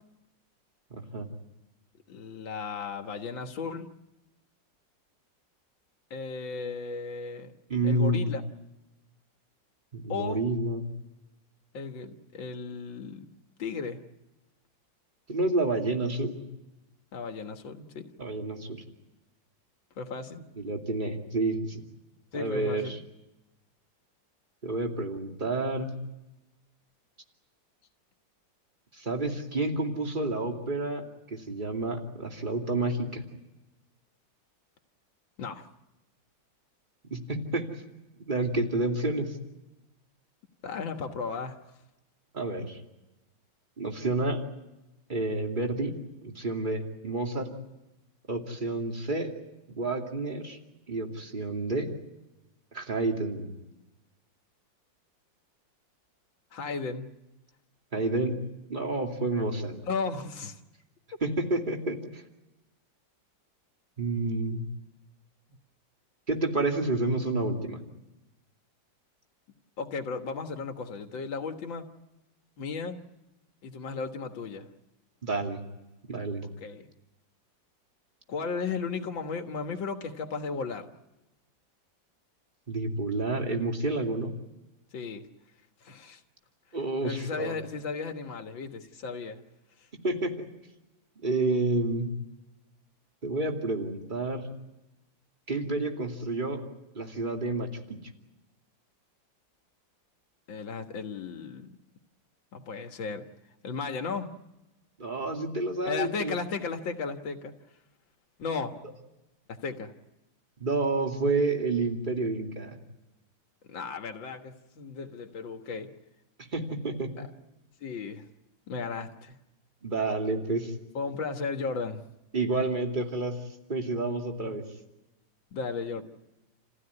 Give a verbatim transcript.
Ajá. la ballena azul, eh, el gorila Mm, o gorila. el, el tigre. ¿No es la ballena azul? La ballena azul, sí. La ballena azul. Fue fácil. Y la tiene. Sí, sí. A Sí, fue ver, fácil. te voy a preguntar. ¿Sabes quién compuso la ópera que se llama La flauta mágica? No, Aunque te dé opciones. era para probar. A ver. Opción A, eh, Verdi. Opción B, Mozart. Opción C, Wagner. Y opción D, Haydn. Hayden. Haydn, no, fue Mozart. No, Mm, ¿Qué te parece si hacemos una última? ok, pero vamos a hacer una cosa. Yo te doy la última mía y tú me das la última tuya. Dale, dale. Ok. ¿Cuál es el único mamí- mamífero que es capaz de volar? Dipolar, el murciélago, ¿no? Sí. Pero si Uf, sabías, si sabías de animales, ¿viste? Si sabías. Em, te voy a preguntar, ¿qué imperio construyó la ciudad de Machu Picchu? El, el- no puede ser. El maya, ¿no? No, si te lo El sabes, azteca, el pero azteca, el azteca, el azteca. No, el azteca. no, fue el imperio Inca. Nah, verdad que es de, de Perú, ok. Sí, me ganaste. Dale, pues, Fue un placer, Jordan. igualmente, ojalá coincidamos otra vez. Dale, Jordan.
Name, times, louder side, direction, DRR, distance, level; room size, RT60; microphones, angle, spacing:
voice 1, 2.1-3.9 6.1-7.5 7.8-8.4 10.1-10.4 11.7-13.3 13.6-14.0 17.1-18.1 20.0-20.4 22.3-22.9 35.4-35.7 40.6-41.6 56.5-57.1 59.9-60.6 69.8-71.9 72.6-73.0 73.6-74.7 76.6-76.9 78.3-80.9 84.9-85.2 85.8-86.2 87.0-89.4 100.5-101.8 102.5-103.3 103.6-104.3 105.9-107.5 108.4-108.7 109.6-109.9 113.7-115.9 117.2-117.3 117.8-118.2 118.7-119.4 121.0-122.0 124.5-124.6 125.5-126.0, left 5 dB, 90° left, 6 dB, 2.2 m, -35 dB
voice 2, 7.7-8.3 9.9-10.9 15.3-16.4 18.2-18.7 20.6-21.8 22.3-23.0 24.6-25.9 28.9-33.2 37.1-37.7 38.3-39.4 42.3-42.8 43.8-44.4 45.1-47.5 48.3-49.3 49.8-50.6 50.9-51.9 52.7-53.5 57.9-58.4 58.7-59.8 61.2-62.2 64.0-64.6 66.3-67.8 75.2-75.6 76.1-76.4 82.7-84.3 86.7-87.5 90.0-90.4 91.2-92.1 93.2-94.5 95.5-96.6 96.9-98.0 105.0-106.4 110.6-112.8 116.5-117.1 119.8-120.7 122.3-123.4 123.7-124.6, right 2 dB, 25° right, 3 dB, 2.7 m, -29 dB
29.0 x 15.5 x 9.6 m, 1.0 s
omnidirectional pair, 2.0 m